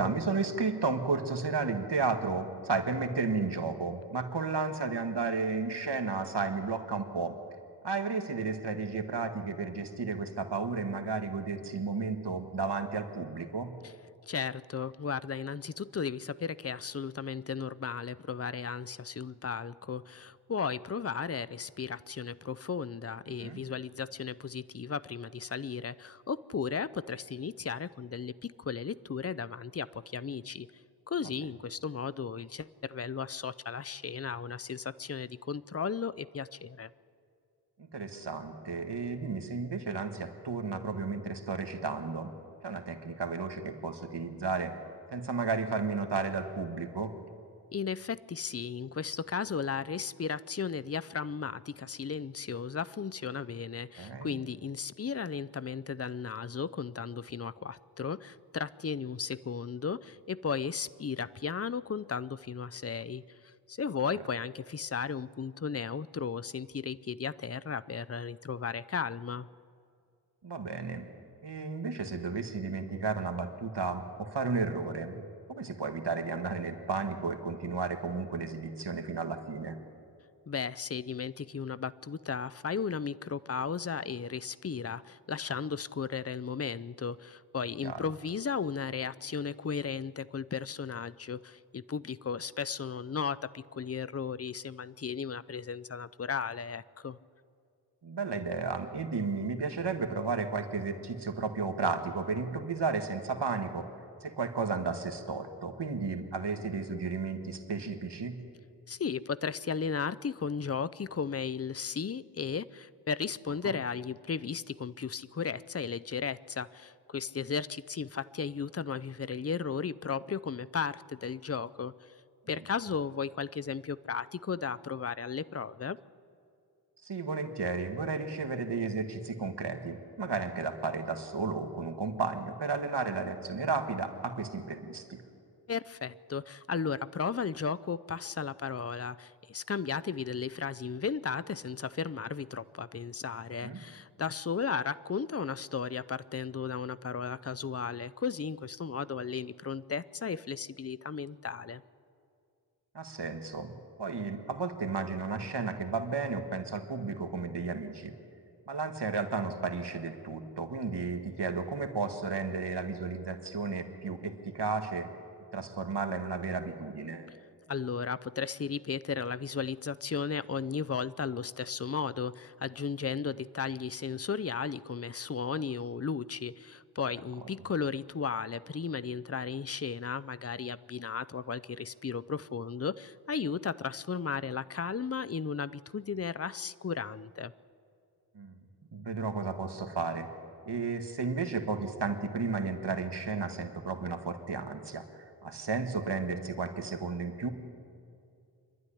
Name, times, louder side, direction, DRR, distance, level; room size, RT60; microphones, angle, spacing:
voice 1, 0.0-7.4 7.8-13.8 23.4-23.6 37.9-42.3 42.6-44.8 45.1-47.1 54.0-54.3 64.1-64.2 70.4-71.1 71.4-79.8 87.8-88.0 98.0-103.9 104.2-108.4 113.6-113.8 127.0-135.2 143.6-143.8 152.9-158.1 158.7-165.1 165.5-167.3 188.3-188.6 188.9-190.3 190.7-195.0 195.4-197.5, right 4 dB, 75° right, 7 dB, 1.6 m, -33 dB
voice 2, 14.3-30.7 31.1-36.9 47.7-63.2 63.7-69.5 80.5-97.2 108.9-121.9 122.5-126.0 135.7-151.8 167.7-187.5, left 6 dB, 35° left, 16 dB, 0.5 m, -35 dB
27.0 x 11.5 x 9.9 m, 2.4 s
wide cardioid pair, 55°, 41 cm